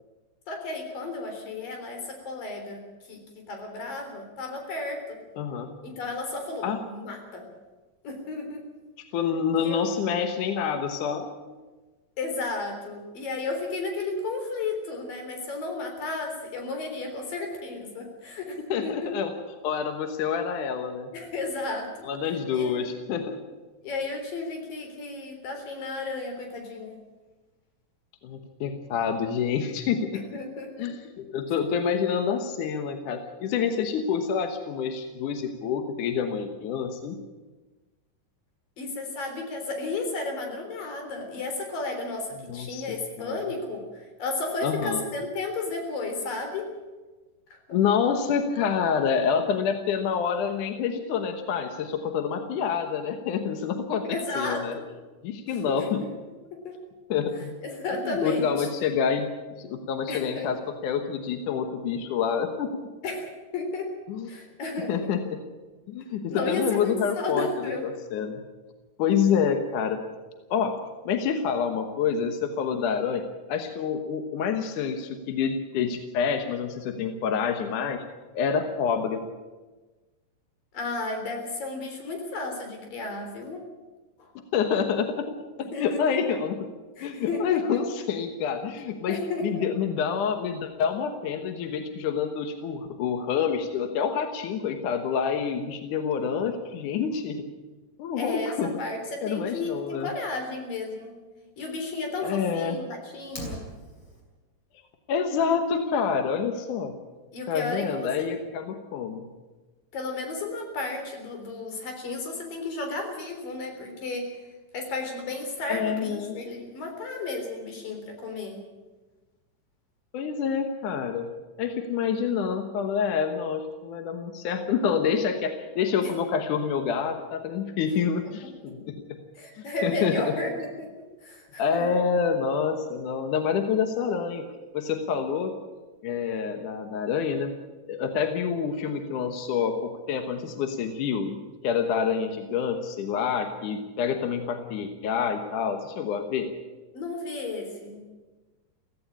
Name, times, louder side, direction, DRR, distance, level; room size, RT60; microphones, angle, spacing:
voice 1, 0.5-2.8 3.1-5.2 5.8-7.5 8.0-8.6 9.6-9.9 12.2-19.1 21.1-22.1 22.5-22.9 23.8-27.0 30.1-30.9 38.8-46.7 47.5-47.8 53.9-54.9 55.5-55.9 56.5-56.8 57.6-58.7 60.1-60.5 63.0-63.3 63.5-63.9 64.3-64.9 66.3-67.8 80.7-83.6 84.2-84.3 85.7-86.2 87.0-87.8 89.1-89.7 98.2-101.2 101.6-103.6 107.3-108.3 109.9-114.3 114.7-118.6 126.0-126.1 129.4-130.9 131.2-131.8 146.9-148.0, left 3 dB, 90° left, 4 dB, 5.3 m, -33 dB
voice 2, 5.4-5.7 6.6-6.8 9.1-11.5 18.7-19.3 19.6-21.1 22.0-23.4 28.2-30.2 30.8-37.2 42.5-42.8 43.2-43.4 44.6-45.0 47.7-54.0 54.3-54.8 55.2-56.1 57.1-57.5 58.0-59.3 59.6-60.6 60.8-62.7 64.1-64.3 64.9-65.4 65.9-68.3 69.0-70.0 70.5-70.7 71.0-73.2 73.5-78.0 78.4-79.2 84.5-85.3 85.6-86.7 87.0-97.5 98.0-98.7 99.2-100.1 102.2-102.8 105.1-107.0 107.5-109.2 115.7-116.4 120.1-121.3 121.6-129.2 129.6-130.3 131.6-134.5 134.7-135.5 136.0-137.5 137.9-146.5, left 7 dB, 70° left, 6 dB, 2.7 m, -27 dB
Fire, 103.2-104.2, right 1 dB, 35° left, 6.0 m, -39 dB
16.5 x 16.0 x 9.9 m, 1.2 s
omnidirectional pair, 3.8 m